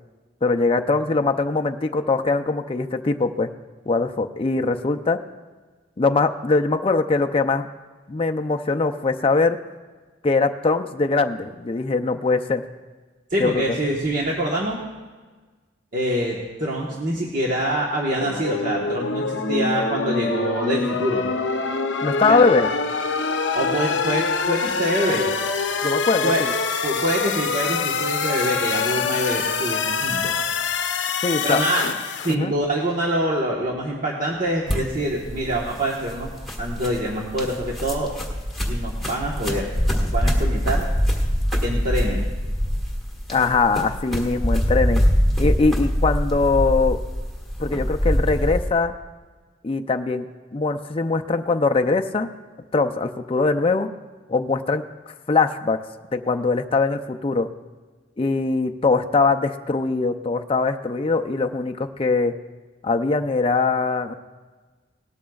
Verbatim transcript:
Pero llega Trunks y lo mata en un momentico, todos quedan como que, ¿y este tipo, pues? What the fuck? Y resulta, lo más, lo- yo me acuerdo que lo que más me emocionó fue saber que era Trunks de grande. Yo dije, no puede ser. Sí, Qué porque brutal. si, si bien recordamos, eh, Trunks ni siquiera había nacido, o sea, Trunks no existía cuando llegó del futuro. No O estaba sea, bebé, o puede, puede, puede que esté bebé, yo me acuerdo, puede, sí. pu- puede que sí, puede que sí, sí, sí, bebé, que ya Bulma y bebé estuviesen juntos. Sí, Pero está. nada, sin Ujú. duda alguna lo, lo, lo más impactante es decir, mira, van a aparecer unos androides más poderosos que todo y nos van a joder, nos van a solicitar que entrenen. Ajá, así mismo, entrenen. Y, y, y cuando, porque yo creo que él regresa y también, bueno, no sé si muestran cuando regresa Trunks al futuro de nuevo o muestran flashbacks de cuando él estaba en el futuro y todo estaba destruido, todo estaba destruido y los únicos que habían era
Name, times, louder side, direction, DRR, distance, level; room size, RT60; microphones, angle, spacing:
voice 1, 0.4-3.5 3.9-5.2 6.0-7.7 8.1-9.6 10.2-12.6 13.4-13.8 22.0-22.7 25.8-26.5 31.2-31.6 32.3-32.5 43.3-45.0 45.4-47.0 47.6-48.9 49.6-50.3 50.5-52.3 52.7-53.9 54.3-54.9 55.3-55.8 56.1-57.5 58.2-62.4 62.8-64.1, left 3 dB, 30° left, 6 dB, 0.5 m, -21 dB
voice 2, 13.3-14.8 15.9-21.3 22.3-22.4 23.5-25.3 26.2-26.4 26.8-30.3 31.4-31.8 32.2-36.3 36.6-38.1 38.7-40.9 41.5-42.2, right 1 dB, 45° right, -3 dB, 1.3 m, -25 dB
sound 1, 18.2-32.3, left 5 dB, 70° left, 0.7 m, -25 dB
sound 2, 34.7-48.7, equal, ahead, 1.6 m, -24 dB
18.5 x 12.5 x 2.4 m, 1.4 s
head